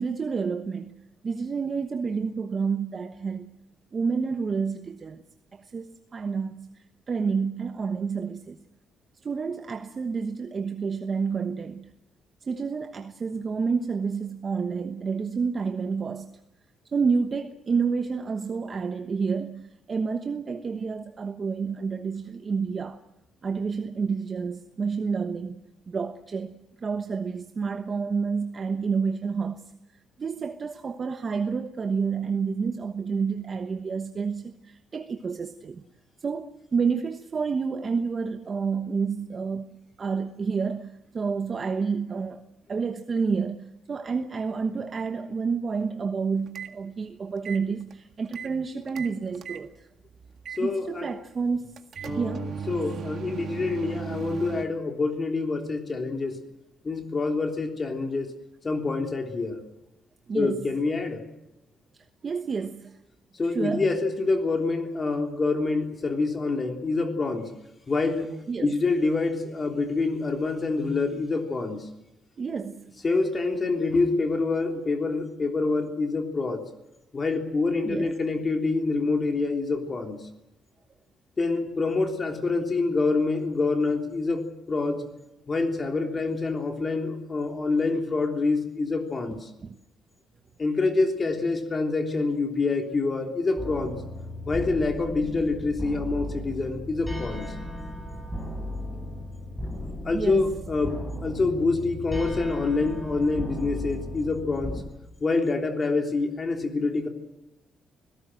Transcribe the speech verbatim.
Spiritual development. Digital India is a building program that help women and rural citizens access finance, training, and online services. Students access digital education and content. Citizens access government services online, reducing time and cost. So, new tech innovation also added here. Emerging tech areas are growing under Digital India, artificial intelligence, machine learning, blockchain, cloud service, smart governments, and innovation hubs. These sectors offer high growth career and business opportunities at India's scale tech ecosystem. So benefits for you and your uh, means uh, are here. So so I will uh, I will explain here. So and I want to add one point about uh, key opportunities, entrepreneurship and business growth. So, Digital I, platforms, yeah. so uh, in digital India, I want to add opportunity versus challenges. Means pros versus challenges. Some points at here. So, can Yes. we add? Yes, yes. So, easy Sure. access to the government uh, government service online is a pros, while Yes. digital divides uh, between urbans and rural is a cons. Yes. Saves times and reduce paperwork. Paper paperwork is a pros, while poor internet Yes. connectivity in remote area is a cons. Then promotes transparency in government governance is a pros, while cyber crimes and offline uh, online fraud risk is a cons. Encourages cashless transaction U P I Q R is a pros, while the lack of digital literacy among citizens is a cons. Also, Yes. uh, also boost e-commerce and online online businesses is a pros, while data privacy and security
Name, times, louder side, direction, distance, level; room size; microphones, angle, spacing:
voice 1, 0.0-3.5 3.9-5.2 5.5-8.6 9.2-11.9 12.4-16.4 16.9-23.0 23.4-25.6 25.9-35.8 36.2-42.4 42.7-49.9 50.6-51.7 52.1-52.5 60.3-60.7 62.2-63.0 63.5-63.9 68.5-68.7 72.4-72.9 77.8-78.1 89.6-89.7 100.1-100.5, right 5 dB, 40° right, 1.1 m, -29 dB
sound 1, 46.5-46.7 47.4-48.5 48.8-49.6 50.4-50.6 51.8-54.6, right 6 dB, 60° right, 1.8 m, -36 dB
voice 2, 50.6-51.1 52.0-56.4 56.8-58.3 58.6-59.6 60.3-61.2 63.3-67.5 67.9-68.3 68.6-71.9 73.0-76.6 77.1-80.2 81.4-85.0 85.5-89.5 90.6-93.9 94.4-97.5 99.8-104.8 105.2-107.1, left 3 dB, 35° left, 3.4 m, -26 dB
sound 2, 93.6-104.8, left 1 dB, 15° left, 6.6 m, -35 dB
25.0 x 17.5 x 7.8 m
cardioid pair, 90°, 0 cm